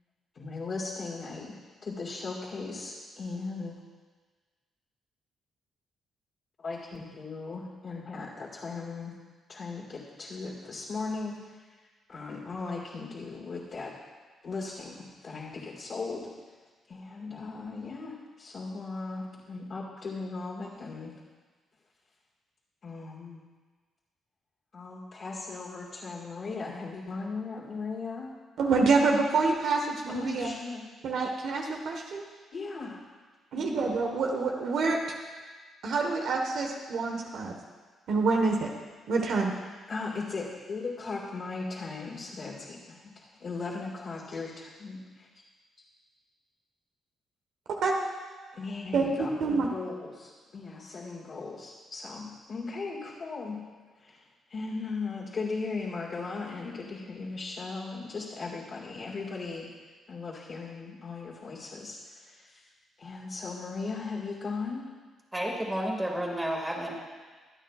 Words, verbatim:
In my listing, I did the showcase and all I can do, and that, that's why I'm trying to get to it this morning. Um, all I can do with that listing that I have to get sold. And uh, yeah, so uh, I'm up doing all that, and um, I'll pass it over to Maria. Have you learned that, Maria? Well, Deborah, before you pass it to Maria, can I, can I ask you a question? Yeah. Hey, Deborah, where, where, how do we access Juan's class? And when is it? What time? Uh, it's at eight o'clock my time, so that's eight, nine, eleven o'clock your time. Okay. Yeah, Thank you so much. Goals. Yeah, setting goals. So, okay, cool. And uh, it's good to hear you, Margola, and good to hear you, Michelle, and just everybody. Everybody, I love hearing all your voices. And so, Maria, have you gone? Hi, good morning, Deborah. No, I haven't.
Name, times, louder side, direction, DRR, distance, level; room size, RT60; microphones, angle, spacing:
voice 1, 0.3-3.8 6.6-9.2 9.5-11.6 12.1-13.9 14.4-16.3 16.9-21.1 22.8-23.4 24.7-28.3 30.1-30.9 32.5-33.0 33.5-33.8 39.9-44.5 44.8-45.0 48.5-53.7 54.0-54.2 54.5-59.7 60.1-62.7 63.0-64.9 66.6-66.7, left 4 dB, 45° left, -7 dB, 2.0 m, -37 dB
voice 2, 28.6-30.5 31.0-32.2 33.5-35.0 35.8-37.5 38.1-38.7 39.1-39.5 47.8-47.9 48.9-49.7, right 4 dB, 70° right, 1 dB, 1.4 m, -27 dB
voice 3, 65.3-66.9, right 1 dB, 10° right, -1 dB, 2.2 m, -31 dB
24.0 x 9.1 x 2.5 m, 1.4 s
cardioid pair, 120°, 0 cm